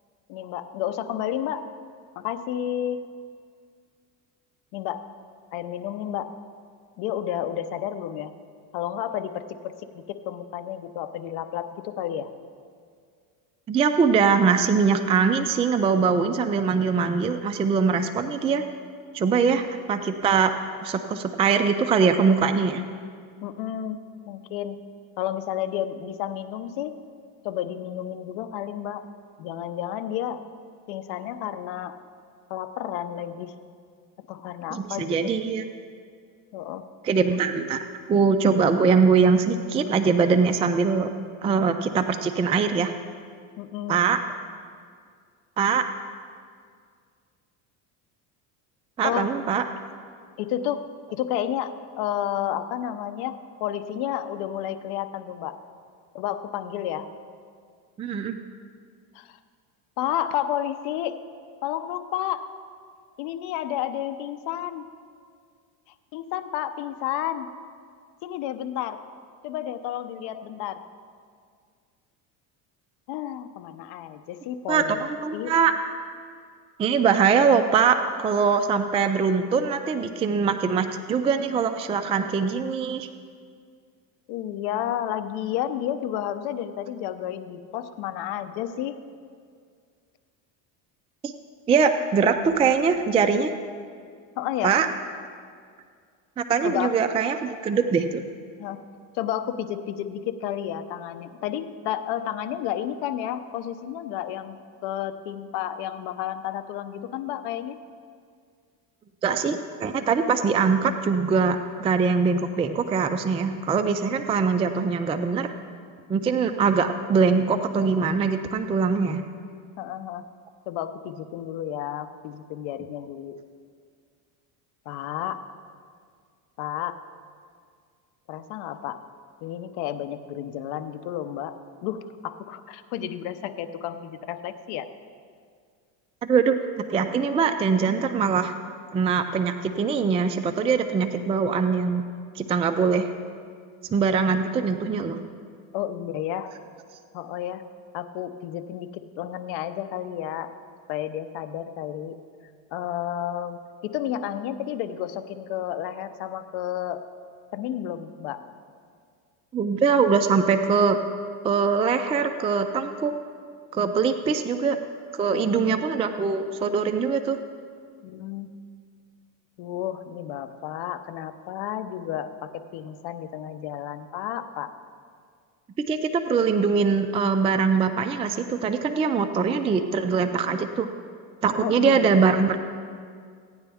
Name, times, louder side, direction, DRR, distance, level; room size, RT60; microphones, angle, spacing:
voice 1, 0.3-1.7 2.2-3.0 4.7-5.1 5.5-6.4 7.0-8.3 8.7-12.3 19.5-19.6 23.4-24.0 24.3-24.8 25.2-27.0 27.4-29.0 29.4-30.4 30.9-32.0 32.5-33.5 34.3-35.2 36.5-36.8 43.6-44.0 49.0-49.3 50.4-55.6 56.1-57.1 59.1-59.4 60.0-61.2 61.6-62.5 63.2-64.9 66.1-67.5 68.2-69.0 69.4-70.8 73.1-75.0 75.3-75.5 84.3-89.0 94.4-94.8 96.6-96.9 98.6-98.9 99.1-107.8 119.8-120.3 120.7-123.4 124.9-125.4 126.6-127.0 128.3-129.0 129.4-134.9 145.7-146.5 147.1-147.6 147.9-150.5 150.9-152.1 152.7-157.0 157.5-158.4 165.3-165.8 168.0-168.6 169.6-174.7 181.6-182.3, left 11 dB, 65° left, 10 dB, 0.8 m, -31 dB
voice 2, 13.7-18.6 19.1-20.5 20.8-22.8 34.7-35.6 37.0-37.8 38.1-42.9 43.9-44.2 45.6-45.9 49.0-49.6 58.0-58.4 74.7-75.7 76.8-83.1 91.2-91.3 91.7-93.5 94.6-94.9 96.4-98.3 109.2-115.5 116.1-119.2 136.3-138.5 138.9-142.0 142.4-143.1 143.9-145.2 159.5-161.0 161.4-163.1 163.7-164.8 165.1-167.4 175.8-180.9 181.4-182.6, right 5 dB, 15° right, 8 dB, 0.3 m, -22 dB
16.0 x 9.6 x 3.5 m, 2.1 s
supercardioid pair, 115°, 42 cm